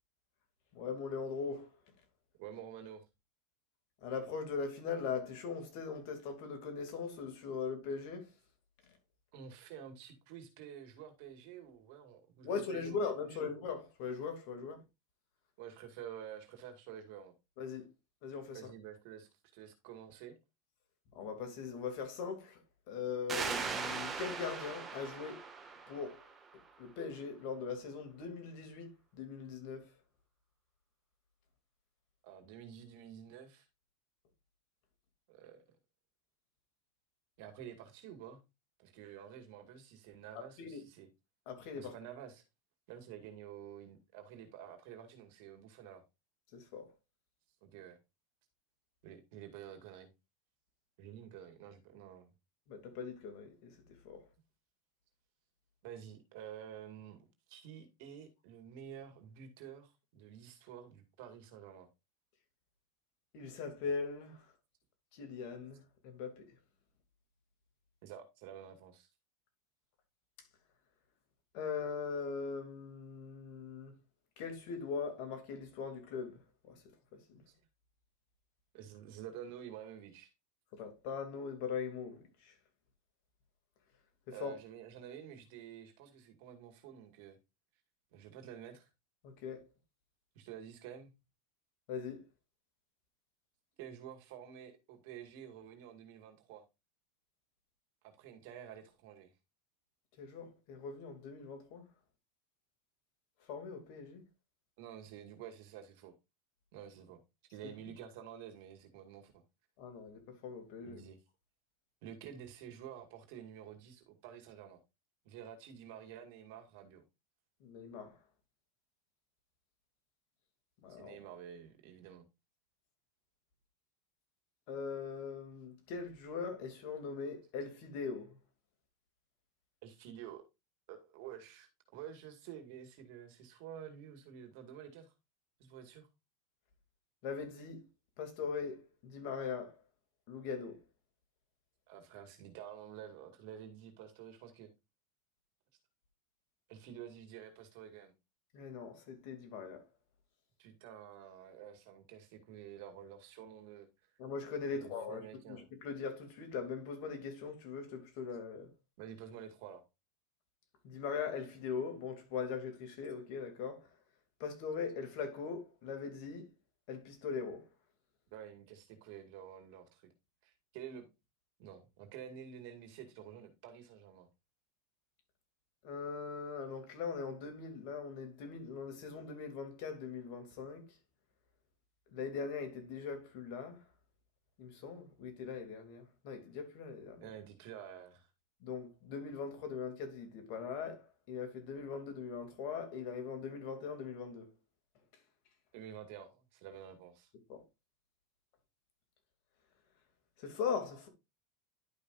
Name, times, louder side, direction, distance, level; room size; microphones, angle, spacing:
voice 1, 0.7-1.7 4.0-8.3 12.4-14.8 17.6-17.9 18.2-18.7 21.1-22.6 22.9-25.4 25.9-26.2 26.8-29.9 40.3-40.8 41.5-41.9 46.5-46.9 52.7-53.7 54.0-54.3 63.3-64.5 65.1-66.5 71.5-74.0 74.4-76.8 77.1-77.4 80.7-82.5 84.4-84.6 89.2-89.7 91.9-92.2 100.2-101.9 103.5-104.2 107.6-107.7 109.8-111.0 117.6-118.2 120.8-121.2 124.7-128.4 137.2-137.8 138.2-139.8 140.3-140.8 148.5-149.8 154.2-155.2 155.5-158.7 160.8-163.9 164.4-166.5 166.9-167.7 175.8-180.8 182.1-183.8 184.6-187.2 188.6-194.5 197.5-197.6 200.4-201.1, left 5 dB, 60° left, 2.8 m, -40 dB
voice 2, 2.4-3.0 9.3-13.5 14.6-14.7 15.6-17.4 18.5-20.4 32.2-33.7 35.3-35.7 37.4-38.4 38.8-41.1 41.7-42.4 42.9-46.0 47.6-48.0 49.0-50.1 51.0-52.3 55.8-61.9 68.0-69.1 77.5-77.6 78.7-80.3 84.3-87.4 88.1-88.9 90.3-91.1 93.8-96.6 98.0-99.3 104.8-106.1 106.7-107.2 107.5-109.4 110.8-111.2 112.0-114.8 115.2-117.0 120.9-122.3 129.8-130.4 130.9-135.1 135.6-136.1 141.9-144.7 146.7-148.1 150.6-154.1 154.7-155.7 159.0-159.8 168.3-170.0 170.4-171.1 171.6-174.3 187.2-188.3 195.7-197.3, right 9 dB, 65° right, 2.1 m, -50 dB
sound 1, 23.3-26.7, right 5 dB, 20° right, 1.9 m, -40 dB
11.5 x 5.5 x 2.6 m
supercardioid pair, 120°, 0 cm